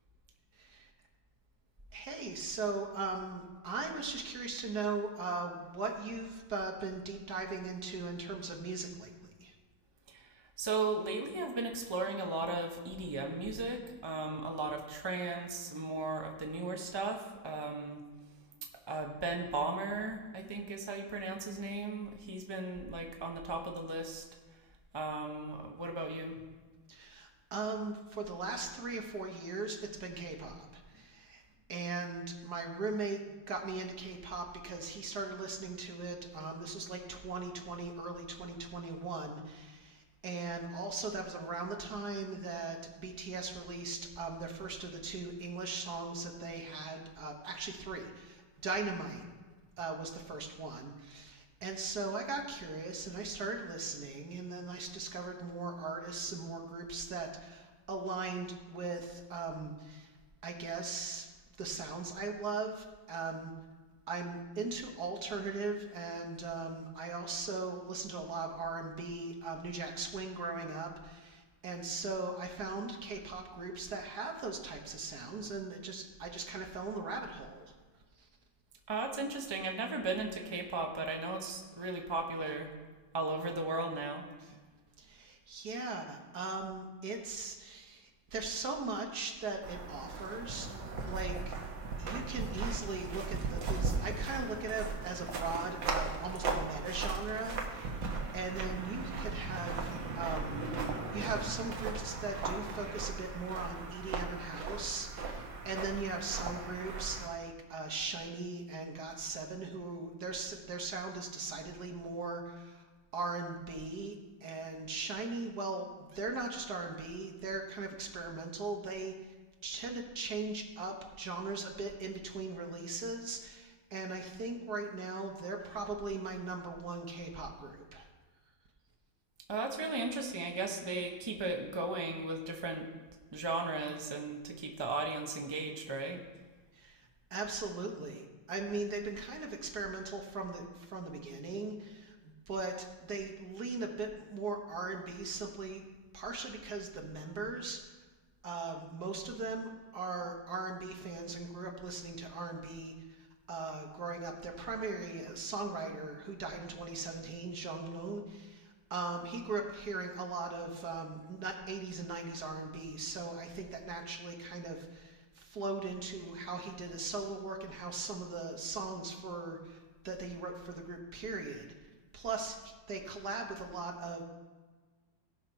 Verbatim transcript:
Hey, so um, I was just curious to know uh, what you've uh, been deep diving into in terms of music lately. So lately I've been exploring a lot of E D M music, um, a lot of trance, more of the newer stuff. Um, uh, Ben Balmer, I think is how you pronounce his name. He's been like on the top of the list. Um, what about you? Um, for the last three or four years, it's been K-pop. And my roommate got me into K-pop because he started listening to it. Um, this was like twenty twenty, early twenty twenty-one. And also that was around the time that B T S released um, their first of the two English songs that they had, uh, actually three. Dynamite uh, was the first one. And so I got curious and I started listening, and then I discovered more artists and more groups that aligned with, um, I guess, the sounds I love. Um, I'm into alternative, and um, I also listen to a lot of R and B, um, New Jack Swing growing up. And so I found K-pop groups that have those types of sounds, and it just I just kind of fell in the rabbit hole. Oh, that's interesting. I've never been into K-pop, but I know it's really popular all over the world now. Yeah, um, it's there's so much that it offers. Like, you can easily look at the things. I kind of look at it as a broad, uh, almost a meta genre, and then you could have um, you have some groups that do focus a bit more on E D M and house, and then you have some groups like uh, SHINee and got seven, who their their sound is decidedly more R and B. And SHINee, well, they're not just R and B; they're kind of experimental. They tend to change up genres a bit in between releases, and I think right now they're probably my number one K-pop group. Oh, that's really interesting. I guess they keep it going with different genres and to keep the audience engaged, right? Absolutely. I mean, they've been kind of experimental from the from the beginning, but they lean a bit more R and B simply partially because the members, uh, most of them are R and B fans and grew up listening to R and B uh, growing up. Their primary songwriter, who died in twenty seventeen, Jonghyun, um, he grew up hearing a lot of um, eighties and nineties R and B, so I think that naturally kind of flowed into how he did his solo work and how some of the songs for that they wrote for the group, period. Plus, they collab with a lot of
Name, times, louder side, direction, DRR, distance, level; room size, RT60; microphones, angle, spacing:
voice 1, 0.5-0.9 1.9-9.5 26.9-31.4 31.7-33.2 33.5-49.2 49.8-60.1 60.4-61.3 61.6-63.5 64.1-77.7 78.2-78.3 84.4-84.5 85.0-90.7 91.1-91.5 92.0-100.9 101.1-112.8 113.1-119.3 119.6-128.1 136.7-137.0 137.3-145.8 146.1-147.8 148.4-171.7 172.1-174.2, right 3 dB, 60° right, 3 dB, 1.7 m, -39 dB
voice 2, 10.6-18.0 18.9-24.2 24.9-26.3 78.9-82.7 83.1-84.2 129.5-132.8 133.3-136.2, right 3 dB, 25° right, 3 dB, 0.6 m, -36 dB
sound 1, 89.6-107.3, right 4 dB, 85° right, 1.8 m, -38 dB
17.5 x 5.8 x 4.5 m, 1.3 s
omnidirectional pair, 2.0 m